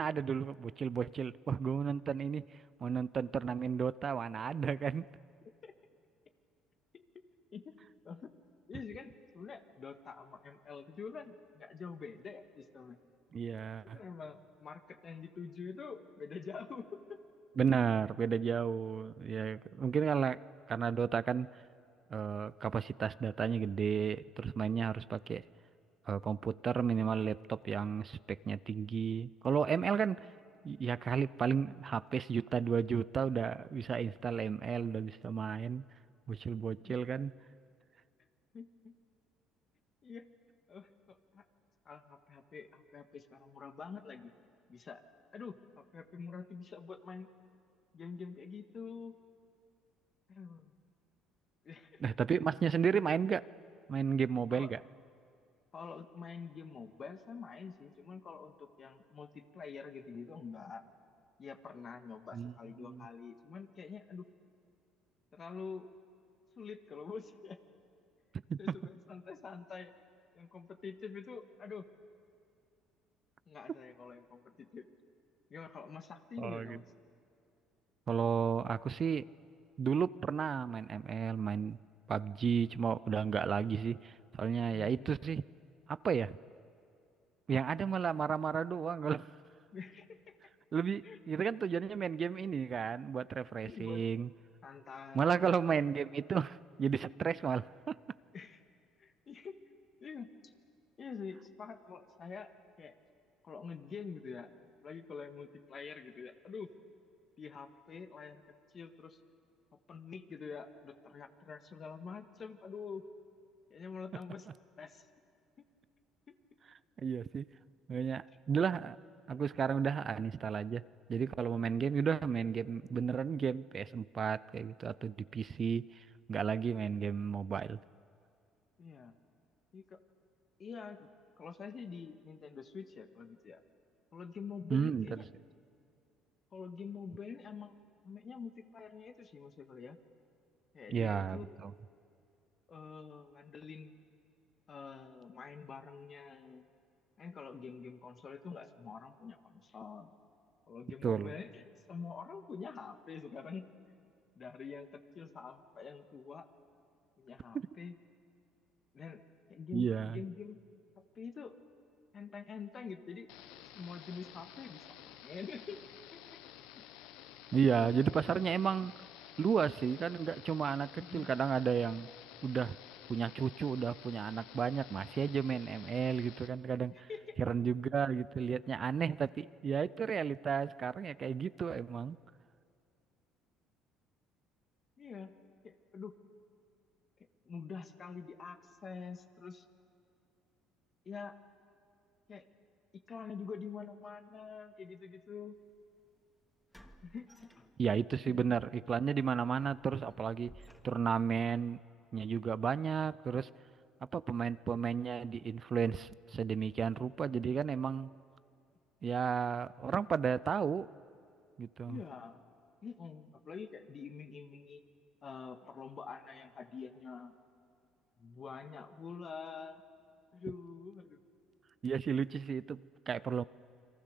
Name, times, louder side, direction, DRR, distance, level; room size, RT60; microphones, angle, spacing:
voice 1, 0.0-2.4 2.8-5.0 13.3-14.0 17.6-20.4 20.7-21.5 22.1-25.4 26.1-30.3 30.6-35.8 36.3-37.3 52.0-53.4 53.9-54.8 62.3-62.5 62.8-63.1 68.5-68.6 76.4-76.8 78.1-79.3 79.8-81.8 82.1-85.4 85.9-86.4 87.5-89.3 90.7-94.3 95.1-98.0 117.0-117.5 117.9-119.0 119.3-120.8 121.1-127.8 134.7-135.2 140.9-141.7 151.0-151.3 157.5-157.7 159.7-160.2 167.5-168.9 169.4-172.1 172.4-172.8 173.1-177.1 177.4-182.2 197.8-200.5 200.8-201.8 202.1-203.5 204.1-208.1 209.0-210.9 211.6-212.0 221.8-223.4, right 7 dB, 45° right, 19 dB, 0.5 m, -33 dB
voice 2, 8.7-13.0 13.8-17.2 36.8-37.0 38.5-39.0 40.0-40.3 40.7-41.5 41.9-44.3 44.7-45.0 45.3-47.3 47.9-49.2 50.3-50.8 51.6-52.0 52.6-52.7 54.5-54.7 55.7-60.8 61.4-64.3 65.3-65.9 66.6-67.6 68.6-69.9 70.3-71.9 73.5-74.9 75.5-76.8 84.7-85.1 89.7-90.4 91.0-91.2 93.6-94.2 94.6-95.6 98.3-98.6 99.0-99.6 100.0-100.5 101.0-102.5 102.8-102.9 103.4-104.5 104.8-106.7 107.4-108.4 108.7-109.2 109.9-113.0 113.7-114.5 114.8-115.1 115.6-115.7 116.3-116.4 128.8-129.2 129.7-130.0 130.6-131.1 131.4-133.6 134.1-135.3 136.5-137.8 138.0-140.0 140.7-141.6 142.7-144.0 144.7-146.7 147.2-150.1 150.7-153.7 154.4-156.5 157.2-158.0 158.9-159.2 159.5-160.6 161.0-161.6 162.1-163.3 163.7-165.8 166.1-166.2 166.8-166.9 167.8-167.9 171.0-171.3 176.9-177.4 185.0-185.4 185.6-186.2 187.5-189.6 191.1-191.4 192.3-192.5 192.9-195.6 197.0-197.7 198.2-198.5 211.9-212.4 212.8-214.8 215.2-217.3 218.2-219.8 220.3-221.2, left 5 dB, 45° left, 7 dB, 1.7 m, -47 dB
sound 1, 163.3-176.5, left 12 dB, 75° left, 1.1 m, -53 dB
sound 2, 195.6-195.8 196.7-198.2 198.6-198.8 199.2-201.3, equal, 5° left, 2.6 m, -59 dB
29.5 x 22.5 x 6.8 m, 2.4 s
hypercardioid pair, 65°, 0 cm